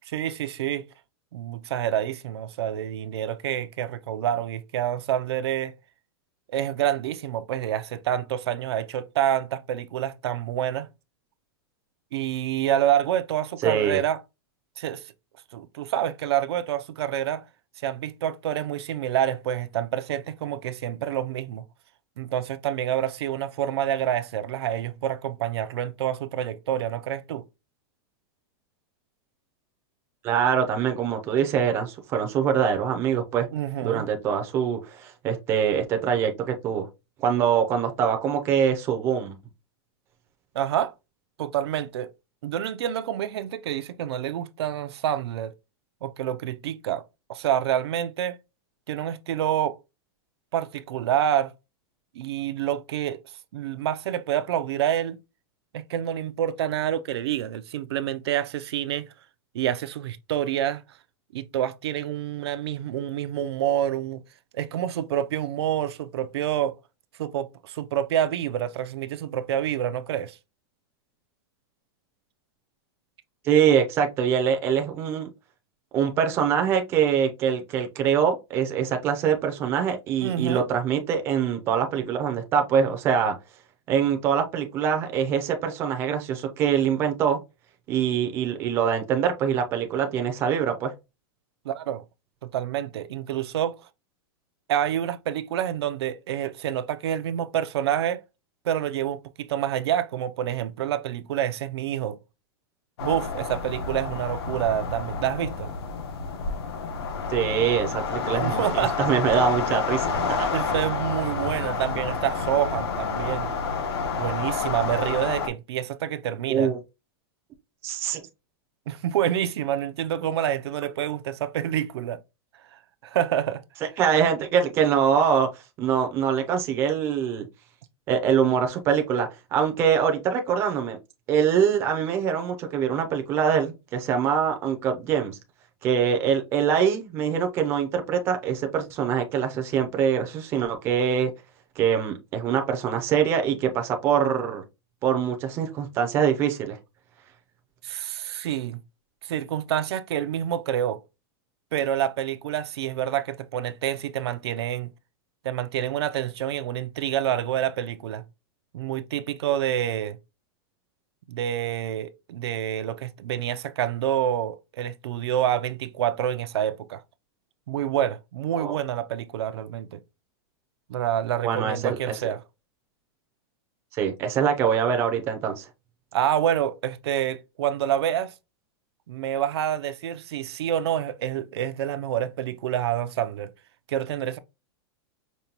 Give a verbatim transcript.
Sí, sí, sí, mm, exageradísima, o sea, de dinero que, que recaudaron. Y es que Adam Sandler es, es grandísimo, pues de hace tantos años ha hecho tantas películas tan buenas. Y a lo largo de toda su Sí, carrera, se- se- tú, tú sabes que a lo largo de toda su carrera se han visto actores muy similares, pues están presentes como que siempre los mismos. Entonces también habrá sido una forma de agradecerles a ellos por acompañarlo en toda su trayectoria, ¿no crees tú? claro, también como tú dices, eran su- fueron sus verdaderos amigos, pues, Ujú. durante toda su, este, este trayecto que tuvo. Cuando, cuando estaba como que su boom. Ajá, totalmente. Yo no entiendo cómo hay gente que dice que no le gusta Sandler o que lo critica. O sea, realmente tiene un estilo particular y lo que s- más se le puede aplaudir a él es que él no le importa nada lo que le digan. Él simplemente hace cine y hace sus historias y todas tienen una mismo, un mismo humor. Un- es como su propio humor, su propio, su, po- su propia vibra, transmite su propia vibra, ¿no crees? Sí, exacto. Y él, es- él es un, un personaje que, que, él, que él creó, es, esa clase de personaje y, y lo Ujú. transmite en todas las películas donde está. Pues, o sea, en todas las películas es ese personaje gracioso que él inventó y, y, y lo da a entender, pues, y la película tiene esa vibra, pues. Claro, totalmente. Incluso hay unas películas en donde eh, se nota que es el mismo personaje, pero lo lleva un poquito más allá, como por ejemplo la película Ese es mi hijo. Buf, esa película es una locura también. ¿La has visto? Sí, esa película es muy, también me da mucha risa. Esa es muy buena. También está Sohan, también. Buenísima, me río desde que empieza hasta que termina. Uh, sí. Buenísima, no entiendo cómo a la gente no le puede gustar esa película. Sé que hay gente que, que no, no, no le consigue el, el el humor a su película. Aunque ahorita recordándome, él, a mí me dijeron mucho que viera una película de él que se llama Uncut Gems. Que él, él ahí me dijeron que no interpreta ese personaje que él hace siempre gracioso, sino que, que mm, es una persona seria y que pasa por, por muchas circunstancias difíciles. Sí, circunstancias que él mismo creó. Pero la película sí es verdad que te pone tensa y te mantienen, te mantienen una tensión y en una intriga a lo largo de la película. Muy típico de, de, de lo que est- venía sacando el estudio A veinticuatro en esa época. Muy buena, muy Oh. buena la película realmente. La, la Bueno, recomiendo a ese, quien ese, sea. sí, esa es la que voy a ver ahorita entonces. Ah, bueno, este, cuando la veas, me vas a decir si sí o no es, es, es de las mejores películas de Adam Sandler. Quiero tener esa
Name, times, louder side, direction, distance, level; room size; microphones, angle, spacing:
voice 1, 0.1-0.9 1.3-5.7 6.5-10.9 12.1-14.2 14.8-15.0 15.5-17.4 17.8-21.6 22.2-27.4 33.5-34.1 40.6-40.9 41.4-42.1 42.4-45.6 46.0-47.0 47.3-48.4 48.9-49.8 50.5-51.5 52.2-53.2 53.5-55.2 55.7-59.1 59.5-60.8 61.3-64.2 64.5-66.8 67.2-70.4 80.2-80.7 91.7-92.0 92.5-93.8 94.7-98.2 98.6-102.2 103.0-105.7 108.4-109.0 110.5-113.5 114.1-116.7 118.9-122.2 122.7-123.6 147.8-148.8 149.2-151.0 151.7-154.9 155.4-158.2 158.7-160.2 161.3-167.0 167.7-170.0 170.9-172.4 176.1-178.3 179.1-183.5 183.9-184.4, right 11 dB, 75° right, 0.4 m, -27 dB
voice 2, 13.6-14.0 30.2-33.5 33.8-36.9 37.2-39.4 73.4-75.3 75.9-83.4 83.9-87.4 87.9-90.9 107.3-108.6 109.0-110.5 116.5-116.8 117.8-118.2 124.0-125.5 125.8-127.5 128.1-131.0 131.3-135.4 135.8-141.3 141.8-144.6 145.0-146.8 168.5-168.8 171.4-172.0 174.0-175.7, right 8 dB, 20° right, 0.4 m, -24 dB
sound 1, 103.0-115.5, left 5 dB, 70° left, 0.9 m, -29 dB
5.2 x 2.2 x 2.8 m
supercardioid pair, 175°, 14 cm